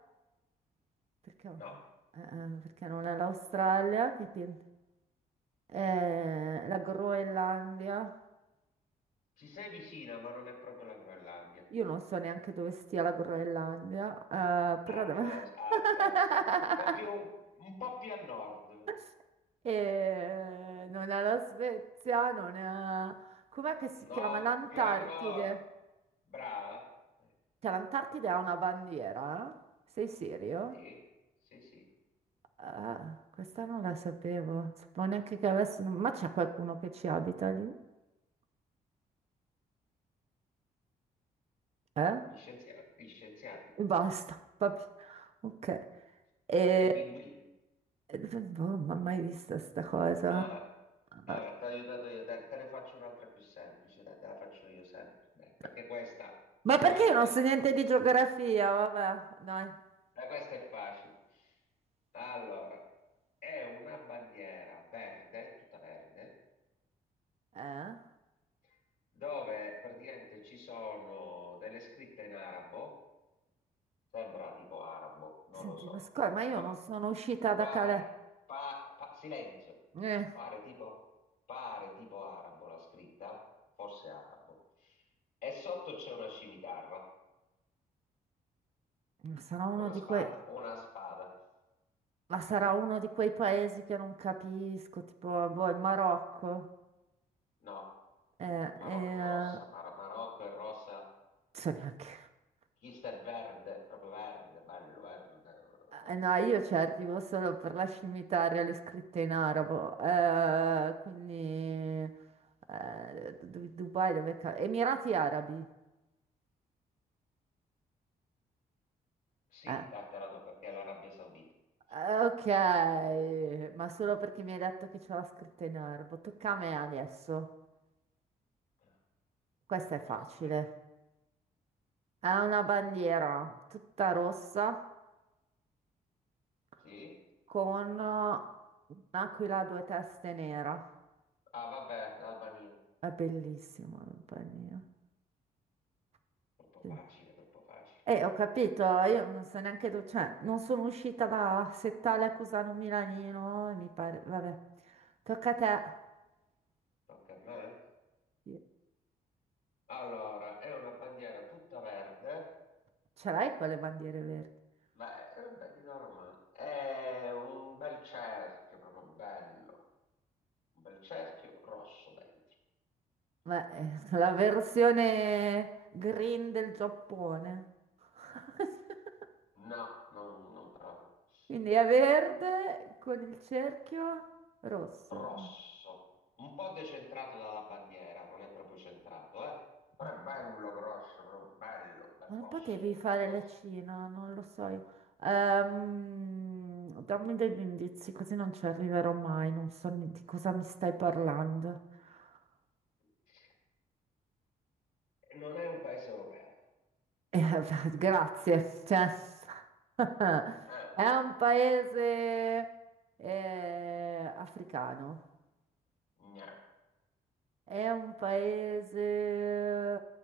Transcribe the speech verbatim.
Perché, No. eh, eh, perché non è l'Australia, che ti- è la Groenlandia. Ci sei vicina, ma non è proprio la Groenlandia. Io non so neanche dove stia la Groenlandia, eh, però No, deve... no, aspetta. È più, un po' più a nord. E non è la Svezia, non è... Com'è che si chiama? No, più a nord. L'Antartide. Brava. Cioè l'Antartide ha una bandiera? Eh? Sei serio? Sì, sì, sì. Ah, questa non la sapevo. Non sapevo neanche che avessero... Ma c'è qualcuno che ci abita lì? Eh? Gli scienziati, gli scienziati. Basta, vabbè. Ok. E i E... pinguini. e- boh, non ho mai vista sta cosa. Vabbè, vabbè, te l'ho aiutato io, dai, te ne faccio un'altra più semplice, dai, te la faccio io sempre, dai, perché questa, Ma perché io non so questa, niente di geografia? Vabbè, dai. eh, questa è facile. Allora, è una bandiera verde, tutta verde, Eh? dove praticamente ci sono delle scritte in arabo, sembra tipo arabo, non lo Senti, ma so. scusa, ma io non sono uscita da Pare, Calais. pa- pa- silenzio, Eh, pare tipo, pare tipo arabo la scritta, forse arabo. E sotto c'è una scimitarra, sarà uno una di quei... spada, una spada. Ma sarà uno di quei paesi che non capisco, tipo, boh, il Marocco. No, Eh, Marocco è rossa, eh, Mar- Marocco è rossa, so neanche. Chista è verde, proprio verde, bello verde. Eh, no, io ci arrivo solo per la scimmitaria, le scritte in arabo. Eh, quindi... eh, Du- Dubai deve... ca- Emirati Arabi. Sì, Eh. ah, però perché è l'Arabia Saudita. Eh, ok, ma solo perché mi hai detto che c'è la scritta in arabo. Tocca a me adesso. Questa è facile. Ha una bandiera tutta rossa Sì? con un'aquila a due teste nera. Ah, vabbè, l'Albania. È bellissimo l'Albania. Troppo Sì. facile, troppo facile. E ho capito, io non so neanche dove, cioè, non sono uscita da Settale a Cusano Milanino, e mi pare, vabbè. Tocca a te. Tocca a me. Sì. Allora, è una bandiera tutta verde. Ce l'hai con le bandiere verdi? Beh, è un bel normale. È un bel cerchio, proprio bello. Un bel cerchio rosso dentro. Ma è la versione green del Giappone. No, non, non proprio. Quindi è verde con il cerchio rosso. Rosso. Un po' decentrato dalla bandiera, non è proprio centrato, eh? Però è bello grosso, proprio bello, Ma bel non potevi rosso. fare la Cina, non lo so io. Ehm, dammi degli indizi, così non ci arriverò mai, non so ni- di cosa mi stai parlando. Non è un paese europeo. Eh, grazie. Cioè, Eh, è un paese eh, africano. no. È un paese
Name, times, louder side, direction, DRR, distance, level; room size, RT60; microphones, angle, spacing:
voice 1, 2.2-4.6 5.7-8.1 11.7-15.4 15.7-17.0 18.9-19.0 19.6-23.1 23.5-25.6 27.6-29.5 30.0-30.8 32.6-37.7 42.0-42.3 43.8-45.8 46.5-46.9 48.1-50.4 51.1-51.4 56.6-59.7 67.6-68.0 75.6-78.0 79.9-80.3 89.2-90.3 92.3-96.6 98.4-99.6 101.5-102.3 105.9-112.1 112.7-115.7 119.7-119.8 121.9-125.3 125.6-127.5 129.7-130.7 132.2-134.8 137.5-138.4 139.1-140.8 143.0-144.0 144.3-144.8 146.8-147.0 148.1-154.6 155.3-155.9 158.5-158.6 163.2-164.4 173.5-175.7 175.9-177.6 178.2-178.8 181.5-182.8 183.1-184.2 184.6-185.5 192.3-194.8 195.2-201.8 202.1-202.2 207.3-209.2 209.4-209.6 210.0-210.6 211.0-212.7 213.2-215.2 217.7-220.0, right 6 dB, 45° right, 9 dB, 0.6 m, -32 dB
voice 2, 9.4-11.6 14.9-17.3 17.6-18.9 24.0-25.6 26.3-26.9 27.2-27.3 30.7-31.0 31.5-31.8 42.3-43.6 46.8-47.3 50.3-50.7 51.3-56.4 56.8-57.7 60.1-61.5 62.1-62.9 63.4-66.3 69.1-73.0 74.1-76.0 76.5-76.7 77.6-78.1 78.5-79.8 80.3-81.0 81.5-83.5 83.8-84.5 84.8-85.0 85.4-87.1 89.8-91.4 97.6-98.0 98.8-101.1 102.8-106.1 119.5-121.5 128.8-128.9 130.0-130.5 136.8-137.2 141.5-142.7 146.7-148.0 157.1-157.8 159.9-162.5 164.9-169.8 170.7-172.3 179.5-181.0 181.3-181.5 185.1-186.0 186.4-189.6 190.0-193.4 203.3-203.5 205.3-206.5 210.7-211.0 216.2-216.6, left 4 dB, 75° left, -2 dB, 2.6 m, -44 dB
14.0 x 8.3 x 2.3 m, 1.0 s
cardioid pair, 130°, 15 cm